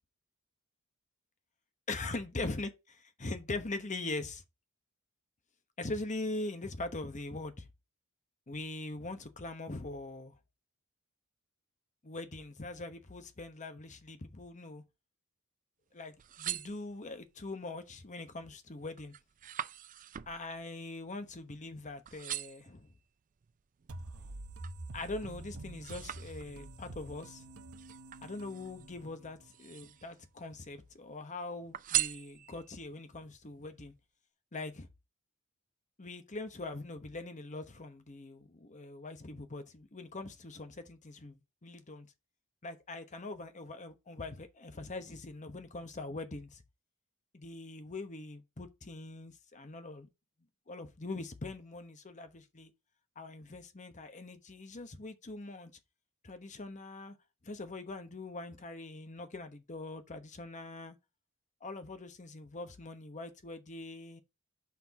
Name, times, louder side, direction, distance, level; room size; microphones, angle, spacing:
voice 1, 1.9-4.4 5.8-7.7 8.5-10.4 12.0-14.8 15.9-19.1 20.3-22.9 24.9-27.4 28.2-33.9 34.5-34.9 36.0-42.1 42.6-46.6 47.3-50.1 50.7-52.7 53.2-55.7 56.2-57.2 57.4-61.0 61.6-64.2, left 2 dB, 35° left, 1.0 m, -42 dB
sound 1, 16.0-17.3 17.9-18.3 18.6-21.8 22.0-22.8 23.4-24.9 25.3-26.8 27.7-28.8 29.4-30.2 30.5-31.2 31.7-32.8 33.3-33.4, right 13 dB, 35° right, 0.4 m, -40 dB
sound 2, 23.9-29.5, right 2 dB, 70° right, 0.8 m, -47 dB
5.8 x 4.5 x 5.7 m
head